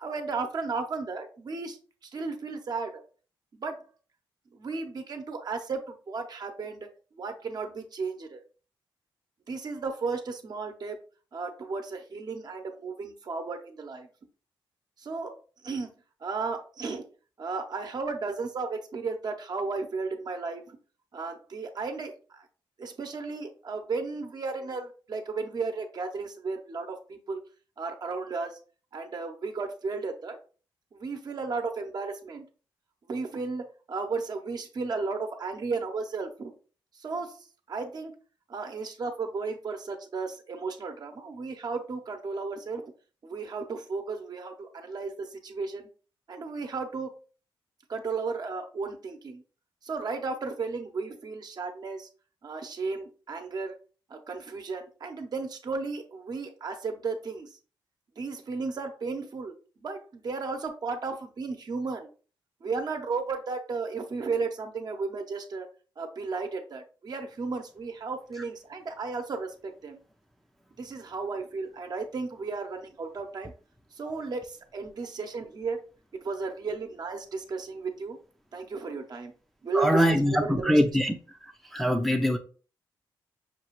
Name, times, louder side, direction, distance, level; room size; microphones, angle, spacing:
voice 1, 0.0-3.0 3.5-3.8 4.5-8.4 9.5-11.0 11.3-14.1 15.0-15.9 16.2-17.0 17.4-20.8 21.1-22.5 22.8-27.4 27.8-28.6 28.9-30.4 30.9-32.4 33.1-36.5 37.0-38.1 38.5-42.8 43.2-45.9 46.3-47.1 47.9-49.4 49.8-52.1 52.4-53.8 54.1-57.5 58.2-62.1 62.6-65.7 66.0-70.0 70.8-73.5 74.0-75.8 76.2-78.2 78.5-79.3 79.6-79.9 80.3-80.7, right 4 dB, 50° right, 0.9 m, -34 dB
voice 2, 79.7-81.1 81.7-82.4, equal, ahead, 0.5 m, -23 dB
5.9 x 2.4 x 3.0 m
cardioid pair, 80°, 9 cm